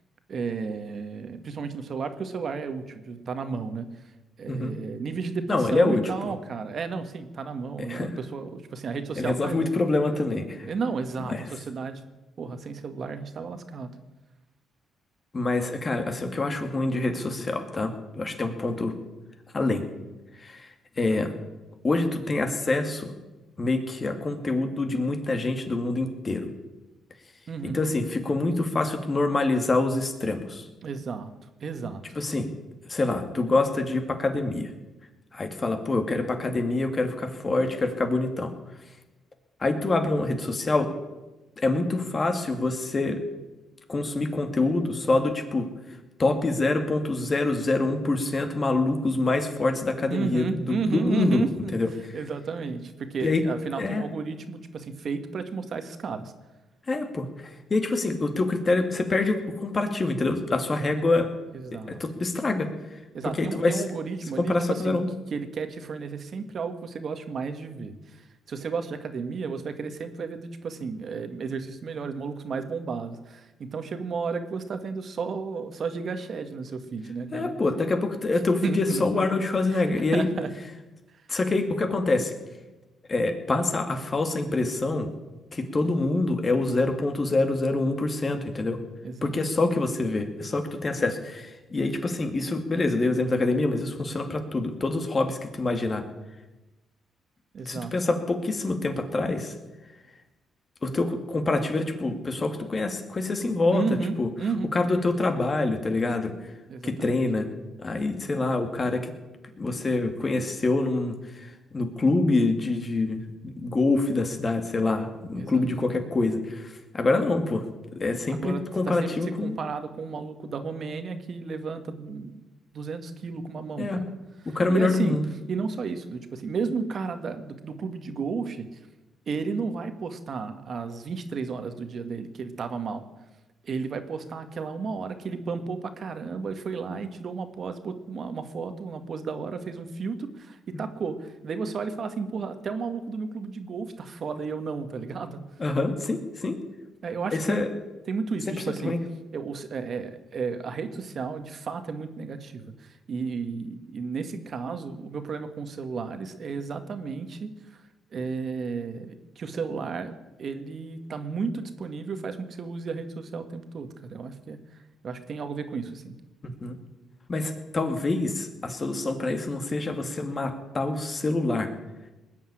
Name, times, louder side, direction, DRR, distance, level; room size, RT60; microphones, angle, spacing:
voice 1, 0.3-3.9 4.4-9.8 10.6-12.0 12.4-13.9 27.5-27.8 30.8-31.3 31.6-32.0 50.1-51.7 52.1-56.3 61.5-62.0 63.1-65.0 65.3-67.9 68.5-77.5 78.6-79.2 79.7-79.8 80.1-80.5 89.0-89.3 97.5-97.9 103.7-104.7 106.7-107.2 115.3-115.7 118.3-119.1 119.4-122.4 122.7-124.1 124.7-125.2 125.5-128.7 129.3-133.0 133.6-145.4 147.0-147.6 148.1-148.9 149.3-157.5 158.1-160.1 160.4-164.6 165.0-166.1, right 5 dB, 50° right, 8 dB, 1.8 m, -33 dB
voice 2, 5.5-6.1 7.8-8.1 9.2-10.7 11.3-11.4 15.3-19.0 19.5-19.9 20.4-20.7 21.0-21.3 21.8-23.1 23.6-26.5 27.6-30.7 32.1-32.5 32.9-34.7 35.3-38.5 39.6-40.9 41.6-43.2 43.9-45.7 46.2-51.5 51.7-51.9 53.2-53.4 53.8-54.0 56.9-61.3 61.7-63.0 63.4-63.8 64.4-65.1 77.3-80.3 81.3-82.3 83.1-85.1 85.5-88.8 89.2-96.0 97.7-99.6 100.8-104.3 104.7-106.3 106.8-107.5 107.8-109.1 109.6-117.7 117.9-119.6 123.8-124.0 124.5-125.3 145.6-146.6 147.3-147.7 148.5-149.0 166.4-166.8 167.3-171.7, left 2 dB, 30° left, 6 dB, 2.4 m, -26 dB
20.0 x 7.2 x 10.0 m, 1.1 s
cardioid pair, 90°, 0 cm